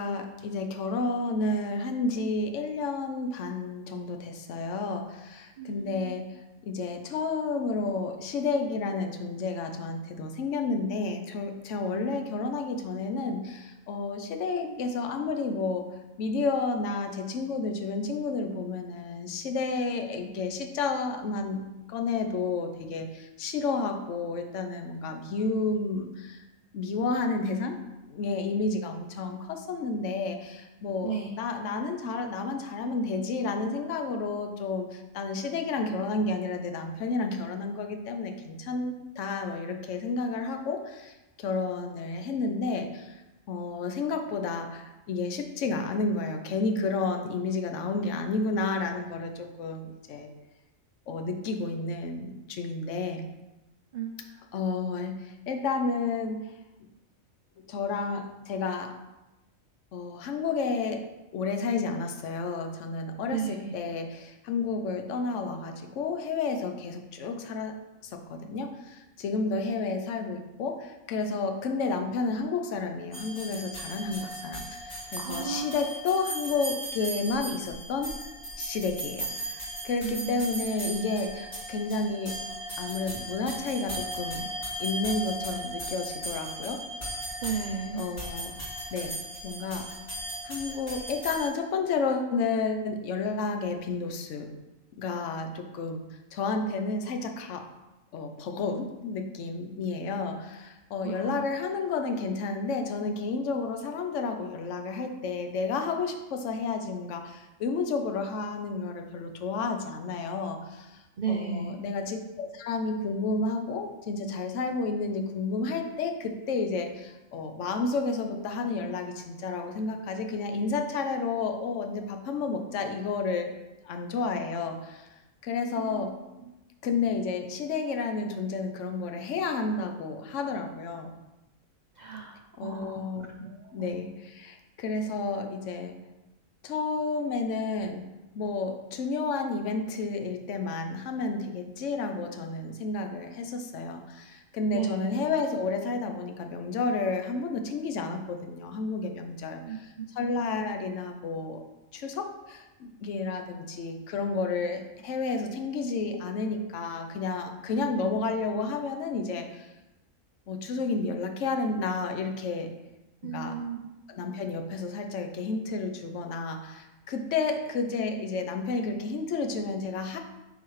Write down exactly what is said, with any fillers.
아 이제 결혼을 한 지 일 년 반 정도 됐어요. 음. 근데 이제 처음으로 시댁이라는 존재가 저한테도 생겼는데 저 제가 원래 결혼하기 전에는 어 시댁에서 아무리 뭐 미디어나 제 친구들 주변 친구들을 보면은 시댁의 시자만 꺼내도 되게 싫어하고 일단은 뭔가 미움 미워하는 대상의 이미지가 엄청 컸었는데 뭐 네. '나 나는 잘 나만 잘하면 되지.'라는 생각으로 좀 '나는 시댁이랑 결혼한 게 아니라 내 남편이랑 결혼한 거기 때문에 괜찮다.' 뭐 이렇게 생각을 하고 결혼을 했는데 어 생각보다 이게 쉽지가 않은 거예요. '괜히 그런 이미지가 나온 게 아니구나.'라는 거를 쪼끔 이제 어 느끼고 있는 중인데 음. 어 일단은 저랑 제가 어 한국에 오래 살지 않았어요. 저는 어렸을 네. 때 한국을 떠나와 가지고 해외에서 계속 쭉 살았었거든요. 지금도 해외에 살고 있고 그래서 근데 남편은 한국 사람이에요. 한국에서 자란 한국 사람. 그래서 아. 시댁도 한국에만 있었던 시댁이에요. 그렇기 음. 때문에 이게 굉장히 아무래도 문화 차이가 쪼끔 있는 것처럼 느껴지더라고요. 네. 어 네. 뭔가 한국 일단은 첫 번째로는 연락의 빈도수가 쪼끔 저한테는 살짝 가 어 버거운 느낌이에요. 어 아. 연락을 하는 거는 괜찮은데 저는 개인적으로 사람들하고 연락을 할 때 내가 하고 싶어서 해야지 뭔가 의무적으로 하는 거를 별로 좋아하지 않아요. 어 네. 내가 진짜 사람이 궁금하고 진짜 잘 살고 있는지 궁금할 때 그때 이제 어 마음속에서부터 하는 연락이 진짜라고 생각하지 그냥 인사 차례로 "어 언제 밥 한 번 먹자." 이거를 안 좋아해요. 그래서 근데 이제 시댁이라는 존재는 그런 거를 해야 한다고 하더라고요. 어 어 그래요? 네. 그래서 이제 처음에는 뭐 '중요한 이벤트일 때만 하면 되겠지.'라고 저는 생각을 했었어요. 근데 저는 네. 해외에서 오래 살다 보니까 명절을 한 번도 챙기지 않았거든요, 한국의 명절. 음. 설날이나 뭐 추석이라든지 그런 거를 해외에서 챙기지 않으니까 그냥, 그냥 넘어가려고 하면은 이제 뭐 "추석인데 연락해야 된다." 이렇게 뭔가 음. 남편이 옆에서 살짝 이렇게 힌트를 주거나 그때 그제 이제 남편이 그렇게 힌트를 주면 제가 하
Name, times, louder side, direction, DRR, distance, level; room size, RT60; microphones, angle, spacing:
voice 1, 0.0-15.9 16.2-21.6 21.9-26.4 26.7-27.8 28.1-43.2 43.5-50.3 51.1-53.3 54.5-56.5 57.7-58.9 59.9-61.1 61.3-67.8 68.0-78.1 78.6-82.4 82.8-84.5 84.8-86.9 87.9-88.5 88.9-89.2 89.4-90.0 90.4-94.5 95.0-97.7 98.1-111.0 111.3-123.6 123.8-125.1 125.4-126.1 126.8-131.1 132.6-133.3 133.7-136.0 136.6-138.1 138.3-151.6 151.9-159.7 160.5-162.7 163.2-163.6 164.1-170.2, left 4 dB, 65° left, 6 dB, 1.0 m, -31 dB
voice 2, 5.6-6.1 11.9-12.1 31.0-31.3 53.9-54.1 63.3-63.7 75.2-75.7 80.0-80.4 87.4-88.0 101.0-101.4 111.2-111.8 125.7-126.0 132.0-133.0 133.4-134.0 144.7-145.2 149.6-150.4 163.2-163.8, right 6 dB, 55° right, 2 dB, 0.4 m, -34 dB
sound 1, 73.1-91.5, right 1 dB, 30° left, 2.8 m, -37 dB
9.1 x 4.7 x 3.2 m, 1.0 s
omnidirectional pair, 1.4 m